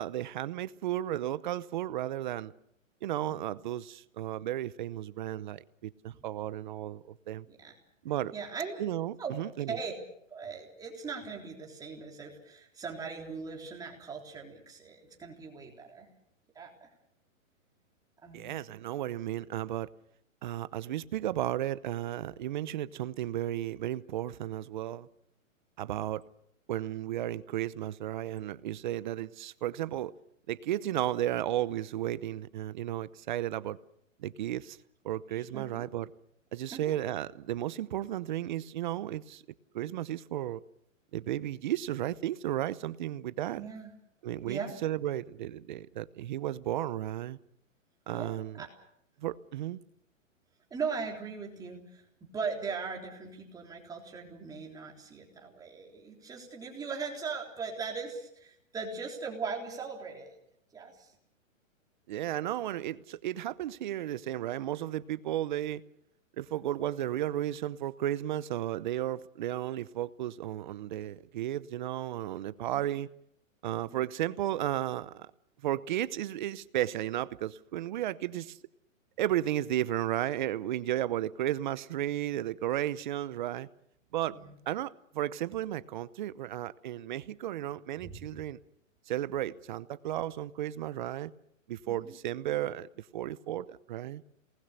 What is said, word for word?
uh, the handmade food, the local food, rather than you know uh, those uh, very famous brands like Pizza Hut and all of them. Yeah. But Yeah, I mean, you know, it's mhm, let me. okay, but it's not gonna be the same as if somebody who lives from that culture makes it. It's gonna be way better. Yeah. Um, Yes, I know what you mean. Uh, but uh, as we speak about it, uh, you mentioned it something very, very important as well about when we are in Christmas, right? And you say that it's, for example, the kids, you know, they are always waiting and, you know, excited about the gifts for Christmas, right? mhm, But as you said, mhm. uh, the most important thing is, you know, it's Christmas is for the baby Jesus, right? Think so, right? Something with that. Yeah. I mean, we need to Yeah. celebrate the, the, the, that he was born, right? Well, And I, for mhm. no, I agree with you, but there are different people in my culture who may not see it that way. Just to give you a heads up, but that is the gist of why we celebrate it. Yes. Yeah, I know. And it it happens here the same, right? Most of the people they they forgot what's the real reason for Christmas, so they are they are only focused on on the gifts, you know, on, on the party. Uh, for example, uh, for kids is is special, you know, because when we are kids, it's, everything is different, right? Eh, We enjoy about the Christmas tree, the decorations, right? Yeah. But I know, for example, in my country, uh, in Mexico, you know, many children celebrate Santa Claus on Christmas, right? Before Mhm. December uh, the forty-fourth, right?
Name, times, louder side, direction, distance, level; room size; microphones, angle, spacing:
voice 1, 0.0-2.5 3.0-7.5 8.0-8.3 8.8-9.8 18.3-19.9 20.4-25.1 25.8-26.2 26.7-30.1 30.5-33.8 34.2-34.8 35.0-36.1 36.5-39.4 39.7-40.6 41.1-43.6 44.2-47.4 48.1-48.6 49.2-49.8 62.1-65.8 66.4-73.1 73.6-75.3 75.6-78.6 79.2-83.7 84.1-84.4 84.7-88.6 89.1-91.3 91.7-94.2, right 12 dB, 35° right, 0.8 m, -34 dB
voice 2, 8.3-8.8 9.2-9.4 9.7-9.9 10.3-16.1 16.6-16.9 18.2-18.6 35.3-35.9 36.7-37.0 43.6-43.9 44.5-44.8 48.1-48.7 50.7-60.4 60.7-61.1 72.7-72.8 73.9-74.0 84.3-84.5 88.0-88.3 91.9-92.1, right 5 dB, 10° right, 3.6 m, -39 dB
28.5 x 19.5 x 6.7 m
hypercardioid pair, 160°, 40 cm